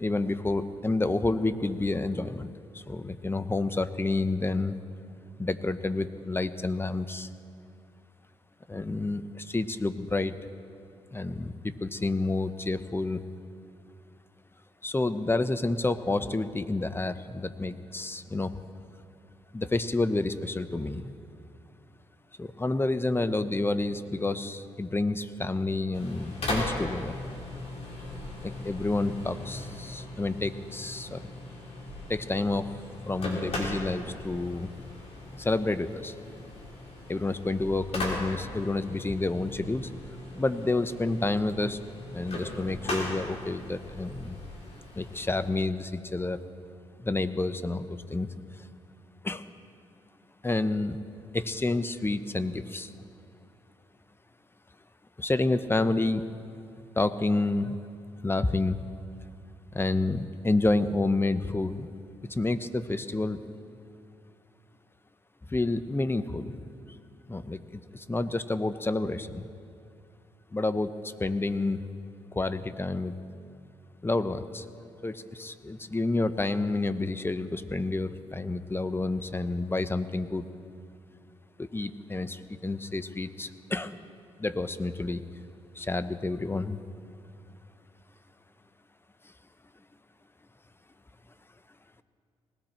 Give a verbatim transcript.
even before. I mean, the whole week will be an enjoyment. So like, you know, homes are clean, then decorated with lights and lamps, and streets look bright, and people seem more cheerful. So there is a sense of positivity in the air that makes, you know, the festival very special to me. So another reason I love Diwali is because it brings family and friends together. Like everyone talks, I mean takes sorry, takes time off from their busy lives to celebrate with us. Everyone is going to work and everyone is, everyone is busy in their own schedules, but they will spend time with us, and just to make sure we are okay with that, and like share meals each other, the neighbors and all those things, and exchange sweets and gifts. Sitting with family, talking, laughing, and enjoying homemade food, which makes the festival feel meaningful. No, like it, it's not just about celebration, but about spending quality time with loved ones. So it's it's it's giving your time in your busy schedule to spend your time with loved ones and buy something good to eat. I mean, you can say sweets that was mutually shared with everyone.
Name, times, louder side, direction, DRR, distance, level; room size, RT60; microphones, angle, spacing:
voice 1, 0.0-4.8 5.4-7.3 8.7-10.3 11.1-13.2 14.8-18.5 19.5-21.1 22.4-27.1 28.4-31.3 32.1-32.7 33.1-34.7 35.4-36.1 37.1-39.9 40.3-41.8 42.1-44.4 44.9-46.4 47.0-48.3 48.6-48.7 49.2-49.5 50.4-51.0 51.3-52.9 55.2-56.2 57.0-57.8 58.2-58.8 59.7-61.9 62.3-63.4 65.5-66.6 67.3-69.5 70.5-71.8 72.3-73.1 74.0-74.6 75.0-80.5 81.6-84.0 84.4-85.2 85.7-86.8, left 2 dB, 20° left, 12 dB, 0.8 m, -29 dB
sound 1, 25.9-45.5, left 1 dB, 60° left, 4.0 m, -39 dB
19.5 x 16.5 x 4.4 m, 2.4 s
supercardioid pair, 55°, 12 cm